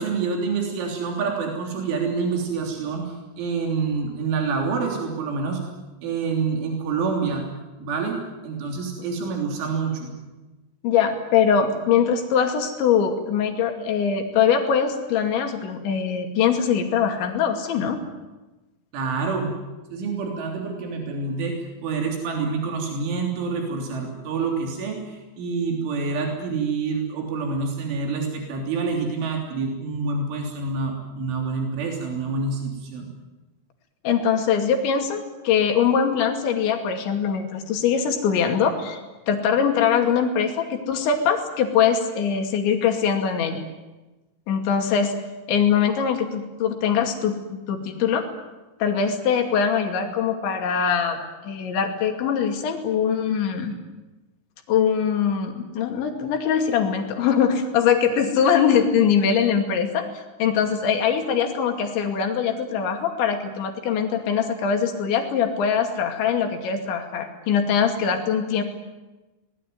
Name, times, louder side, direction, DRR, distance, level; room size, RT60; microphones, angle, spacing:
voice 1, 0.0-5.6 6.0-7.4 7.8-10.1 18.9-19.6 19.9-33.1, right 4 dB, 90° right, 1 dB, 5.8 m, -27 dB
voice 2, 10.8-18.0 34.0-39.0 39.3-43.6 44.5-45.1 45.5-48.3 48.8-51.2 51.4-53.7 54.7-60.1 60.4-68.6, left 7 dB, 75° left, 4 dB, 4.8 m, -22 dB
25.5 x 20.0 x 9.4 m, 1.1 s
omnidirectional pair, 5.4 m